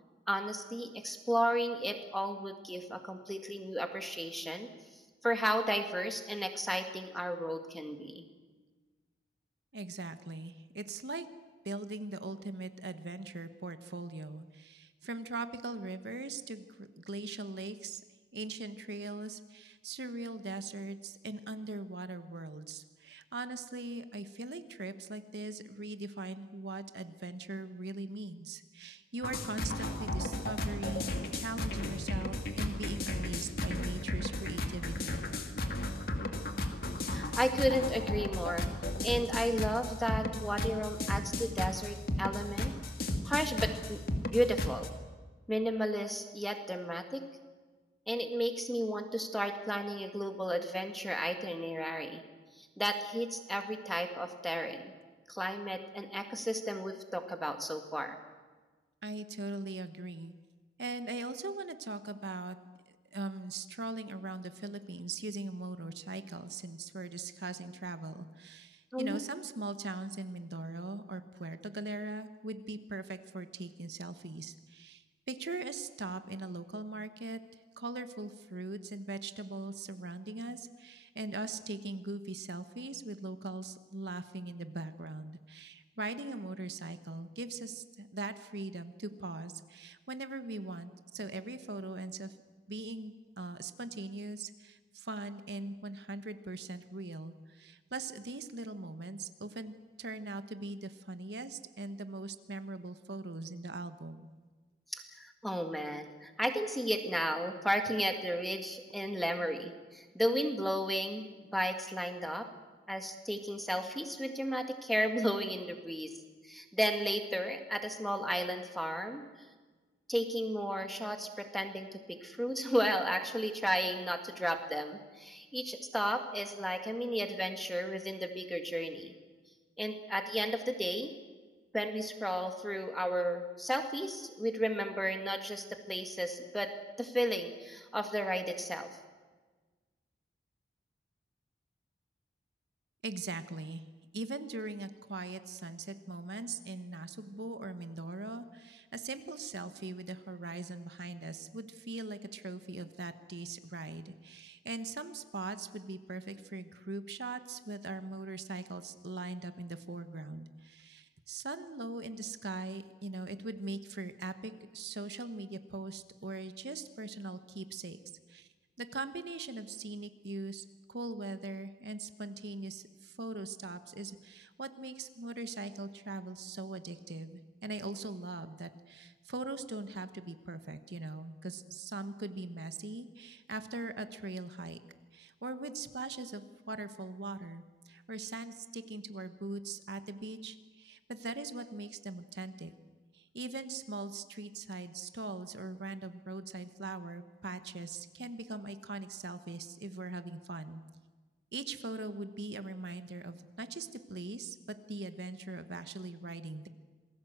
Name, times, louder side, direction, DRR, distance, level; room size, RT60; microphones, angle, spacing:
voice 1, 0.3-4.7 5.2-8.2 37.0-38.7 39.0-42.7 43.2-44.0 44.3-44.9 45.5-47.2 48.1-52.2 52.6-54.9 55.3-58.2 68.9-69.2 104.9-112.5 112.9-116.1 116.4-119.2 120.1-129.1 129.8-131.1 131.7-136.7 137.0-138.9, equal, ahead, 6 dB, 1.8 m, -34 dB
voice 2, 9.7-11.3 11.6-18.0 18.3-35.2 59.0-60.3 60.8-62.6 62.9-77.4 77.8-92.3 92.7-104.3 109.0-109.1 143.0-143.8 144.1-168.0 168.3-168.5 168.8-184.8 185.1-192.7 193.1-200.8 201.5-206.7, right 2 dB, 75° right, 11 dB, 1.2 m, -41 dB
sound 1, 29.2-44.9, left 1 dB, 55° left, 2.2 m, -34 dB
27.5 x 20.0 x 8.0 m, 1.3 s
head